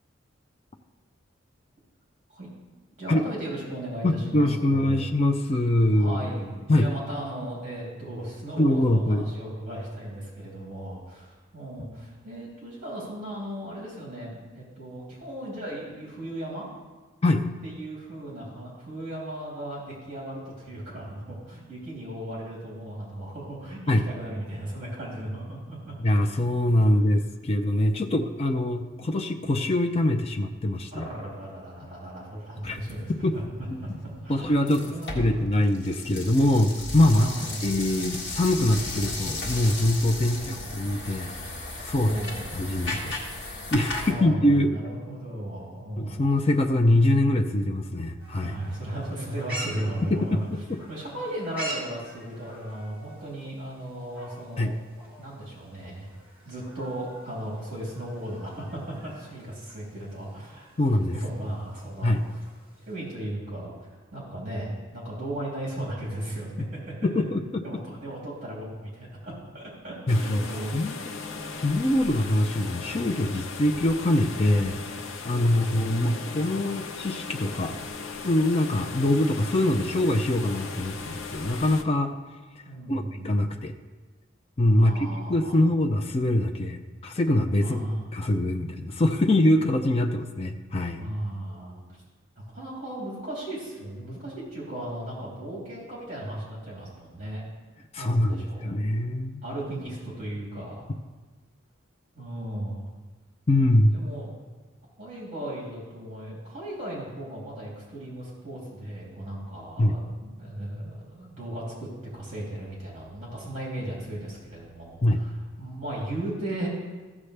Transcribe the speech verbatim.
はい。じゃあ、はい。改めてよろしくお願いいたしよろしくおます。願いします。はい。はい。ではまた、あの、えっと、スノーボードのおはい。話をお伺いしたいんですけれども、うん。えっと、じゃあ、そんな、あの、あれですよね。えっと、基本、じゃあ、い冬山っはい。ていう風な話、冬山が出来上がるとというか、あの、雪に覆われるともう、あの、行はい。きたくなるみたいな、そんな感じの。いや、そうなんですけどね。ちょっと、あの、今年腰を痛めてしまってまして、あららららららららら、それは大丈夫ですか？今年はちょっと作れてないんですけれども、まあ、毎はい。年寒くなってくると、もう本当天気予報を見て、そうだ、大事にってああ、いう、なるほど。そんな生活がにじゅうねんぐらい続いてますね。はい。はい、それは、それは、それはもう、あの、社会人になられてからすると、あの、本当に、あの、その、はい。なんでしょうね。ずっと、あの、そういうスノーボードが趣味が続いてると、そうなんです。でもまあ、その、はい。趣味というか、なんかね、なんか動画になりそうなわけですよね。でも、とでも撮ったらごふんみたいな。いや、これ、スノスノーボードの話も趣味と実益を兼ねて、あの、まあ、この知識とか、うん、なんか道具とかそういうので商売しようかなって思ったんですけど、なかなかうまくいかなくて、うん、まあ結局スノーボードは滑るだけ、稼ぐのは別にあ稼ぐみたいな、そういう形になってますね。はい。あ、ああ、なかなか難しいっすよね。難しいっていうか、あの、なんか冒険家みたいな話になっちゃいますもんね。そうなんでしょう。なんですよね。アルピニストというか、うん。うん。でも、海外だと、え海外の方がまだエクストリームスポーツで、こうなんか、はい。えー動画作って稼いでるみたいな、なんかそんなイメージは強いですけれども、はい。まあ言うて、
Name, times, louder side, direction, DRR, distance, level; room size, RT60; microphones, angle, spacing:
voice 1, 3.0-5.1 5.9-16.6 17.6-23.8 24.0-25.9 30.9-33.9 34.2-34.5 34.8-35.4 37.1-37.8 40.2-40.7 42.0-42.6 44.0-46.2 48.4-50.5 50.9-54.7 55.2-56.1 56.4-60.7 61.1-62.2 62.9-66.5 67.6-70.9 75.3-75.7 82.6-83.3 84.8-85.6 87.6-88.0 91.0-91.8 92.5-97.4 98.0-98.8 99.4-100.9 102.1-102.9 103.9-104.3 105.0-116.7, right 1 dB, 40° right, -6 dB, 3.2 m, -36 dB
voice 2, 4.0-6.2 6.7-6.9 8.6-9.3 17.2-17.5 23.9-24.1 26.0-31.1 32.6-32.8 33.2-33.3 33.7-33.8 34.3-37.3 37.6-41.3 41.8-42.1 42.5-43.2 43.7-44.7 46.0-48.5 50.1-50.4 54.6-54.7 60.8-61.1 62.0-62.2 67.0-67.6 70.1-70.4 70.7-71.0 71.6-74.8 75.2-77.8 78.2-82.1 82.6-83.7 84.6-87.8 88.1-91.1 97.9-99.4 103.5-104.0 109.8-110.0 115.0-115.2, left 1 dB, 30° left, 4 dB, 0.5 m, -23 dB
bike tire scrapped while spinning, 32.6-44.1, left 2 dB, 60° left, 1.8 m, -36 dB
sound 1, 48.2-63.0, right 1 dB, 10° right, 3.1 m, -45 dB
sound 2, 70.1-81.8, left 4 dB, 80° left, 0.8 m, -37 dB
14.5 x 7.3 x 3.3 m, 1.3 s
head